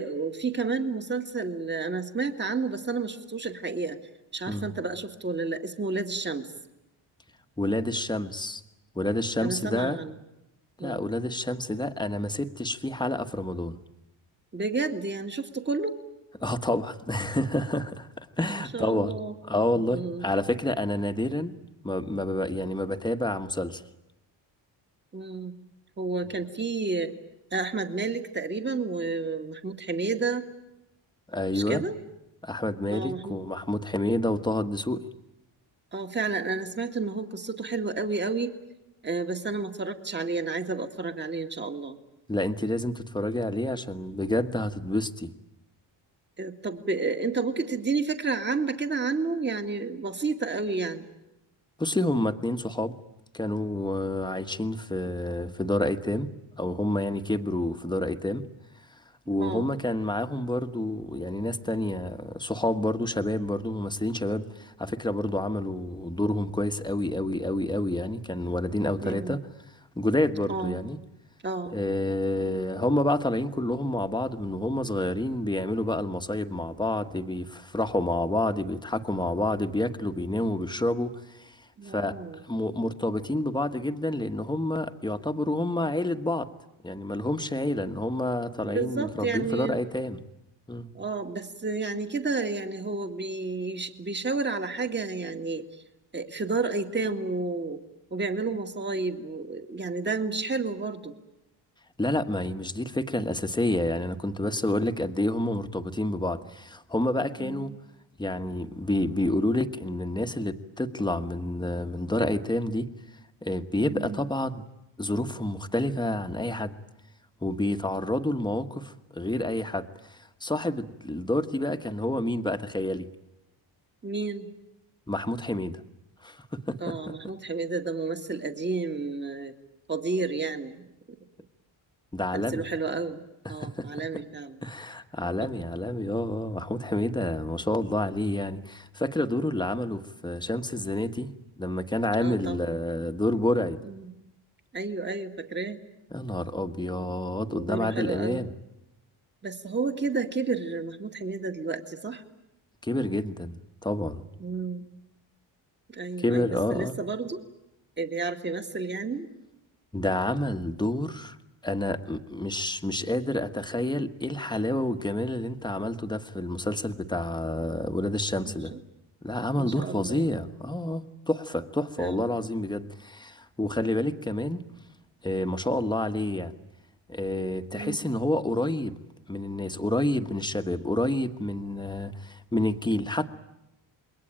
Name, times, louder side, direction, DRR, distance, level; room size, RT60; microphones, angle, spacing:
voice 1, 0.0-4.0 4.3-6.5 9.4-10.2 10.8-11.1 14.5-16.0 18.6-19.3 19.9-20.3 25.1-25.5 26.0-27.2 27.5-30.5 31.5-32.0 32.9-33.4 35.9-38.6 39.0-42.0 46.4-51.1 59.3-59.7 69.0-69.3 70.5-70.8 71.4-71.8 81.8-82.4 88.6-89.8 90.9-95.7 96.1-97.8 98.1-101.1 107.4-107.8 113.9-114.2 124.0-124.5 126.8-129.5 129.9-130.8 132.3-133.2 133.5-134.6 135.4-135.5 142.2-142.6 143.8-144.1 144.7-145.8 147.5-148.4 149.4-152.2 154.4-154.9 155.9-157.4 158.0-159.3 168.5-168.8 169.6-170.3 172.0-172.2 177.7-178.1, right 4 dB, 20° right, 7 dB, 2.1 m, -31 dB
voice 2, 7.6-8.6 8.9-10.0 10.8-13.8 16.4-19.1 19.5-21.5 21.8-23.8 31.3-31.8 32.4-35.0 42.3-45.3 51.8-53.0 53.3-56.3 56.6-58.4 59.3-69.4 69.9-71.0 71.7-81.6 81.9-82.2 82.4-86.5 86.8-90.2 90.7-90.9 102.0-107.7 108.2-112.9 113.4-114.7 115.0-116.7 117.4-123.1 125.1-125.8 126.2-126.9 132.1-132.6 133.4-134.0 134.6-141.3 141.6-143.8 146.1-148.5 152.8-154.2 156.2-156.9 159.9-161.4 161.6-168.7 169.2-174.6 175.2-176.5 177.1-178.9 179.3-183.3, left 1 dB, 10° left, 8 dB, 1.5 m, -29 dB
27.5 x 21.5 x 8.9 m, 0.90 s
cardioid pair, 90°, 47 cm